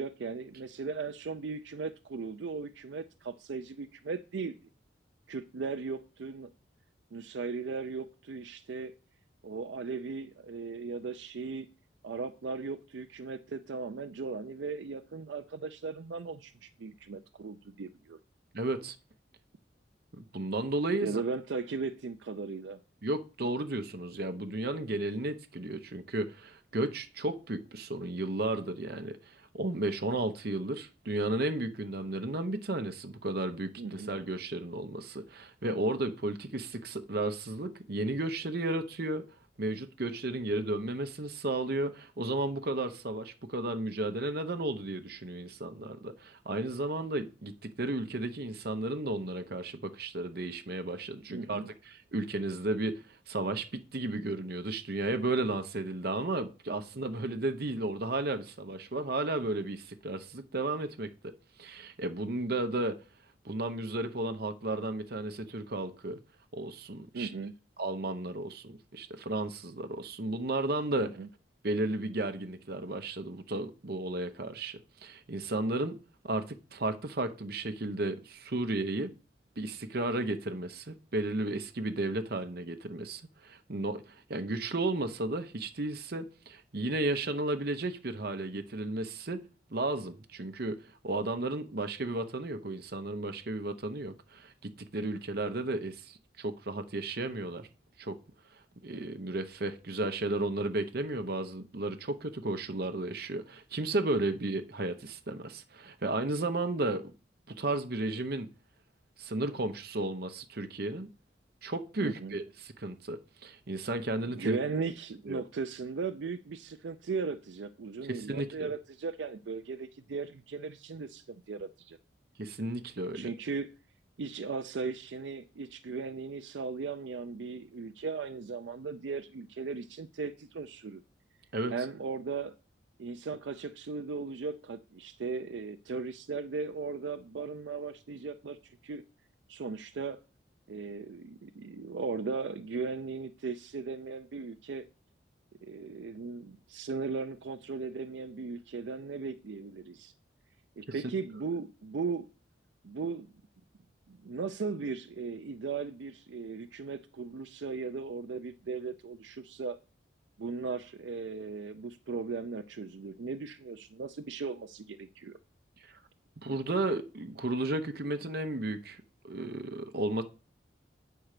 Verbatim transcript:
yok. Yani mesela en son bir hükümet kuruldu. O hükümet kapsayıcı bir hükümet değildi. Kürtler yoktu, Nusayriler yoktu, işte o Alevi e, ya da Şii Araplar yoktu. Hükümette tamamen Colani ve yakın arkadaşlarından oluşmuş bir hükümet kuruldu diye biliyorum. Evet. Bundan dolayı Ya da ben takip ettiğim kadarıyla. yok, doğru diyorsunuz ya, bu dünyanın genelini etkiliyor çünkü göç çok büyük bir sorun yıllardır, yani on beş on altı yıldır dünyanın en büyük gündemlerinden bir tanesi bu kadar büyük Hı hı. kitlesel göçlerin olması ve orada bir politik istikrarsızlık yeni göçleri yaratıyor. Mevcut göçlerin geri dönmemesini sağlıyor. O zaman bu kadar savaş, bu kadar mücadele neden oldu diye düşünüyor insanlar da. Aynı zamanda gittikleri ülkedeki insanların da onlara karşı bakışları değişmeye başladı. Hı Çünkü hı. artık ülkenizde bir savaş bitti gibi görünüyor. Dış dünyaya böyle lanse edildi ama aslında böyle de değil. Orada hala bir savaş var. Hala böyle bir istikrarsızlık devam etmekte. E bunda da bundan müzdarip olan halklardan bir tanesi Türk halkı olsun, Hı işte hı. Almanlar olsun, işte Fransızlar olsun. Bunlardan Hı da hı. belirli bir gerginlikler başladı bu ta- bu olaya karşı. İnsanların artık farklı farklı bir şekilde Suriye'yi bir istikrara getirmesi, belirli bir eski bir devlet haline getirmesi. No, yani güçlü olmasa da hiç değilse yine yaşanılabilecek bir hale getirilmesi lazım. Çünkü o adamların başka bir vatanı yok, o insanların başka bir vatanı yok. Gittikleri ülkelerde de es- çok rahat yaşayamıyorlar. Çok e, müreffeh, güzel şeyler onları beklemiyor. Bazıları çok kötü koşullarda yaşıyor. Kimse böyle bir hayat istemez. Ve aynı zamanda bu tarz bir rejimin sınır komşusu olması Türkiye'nin çok Hı büyük hı. bir sıkıntı. İnsan kendini tehlikeye Güvenlik atıyor. noktasında büyük bir sıkıntı yaratacak. Uzun yıllar da Kesinlikle, yaratacak. Yani bölgedeki diğer ülkeler için de sıkıntı yaratacak. kesinlikle öyle. Çünkü iç asayişini, iç güvenliğini sağlayamayan bir ülke aynı zamanda diğer ülkeler için tehdit unsuru. Evet, Hem orada insan kaçakçılığı da olacak, kat- işte e, teröristler de orada barınmaya başlayacaklar. Çünkü sonuçta e, orada güvenliğini tesis edemeyen bir ülke, e, sınırlarını kontrol edemeyen bir ülkeden ne bekleyebiliriz? E, kesinlikle peki öyle. bu bu bu nasıl bir e, ideal bir e, hükümet kurulursa ya da orada bir devlet oluşursa bunlar e, bu problemler çözülür? Ne düşünüyorsun? Nasıl bir şey olması gerekiyor? Burada kurulacak hükümetin en büyük e, olma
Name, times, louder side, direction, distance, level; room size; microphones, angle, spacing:
voice 1, 0.0-4.5 5.3-6.5 7.1-8.9 9.4-11.7 12.0-18.2 21.0-22.8 33.8-34.1 51.3-51.7 67.1-67.5 71.2-71.3 112.0-112.3 114.3-122.0 123.1-123.7 124.2-131.0 131.7-132.5 133.0-139.0 139.5-140.2 140.7-144.8 145.6-150.1 150.8-152.3 152.8-153.3 154.1-159.8 160.4-165.4, right 4 dB, 85° right, 0.5 m, -37 dB
voice 2, 18.5-19.0 20.2-21.2 23.0-39.2 39.6-61.3 61.6-63.0 63.4-66.2 66.5-67.3 67.8-71.1 71.6-76.0 76.2-79.1 79.6-89.4 89.7-90.8 91.0-97.7 98.0-98.2 98.8-107.1 107.6-108.5 109.2-111.1 111.6-114.6 115.3-115.4 118.1-118.7 122.4-123.3 131.5-131.7 166.4-170.2, right 2 dB, 55° right, 0.9 m, -33 dB
8.7 x 4.6 x 6.6 m
head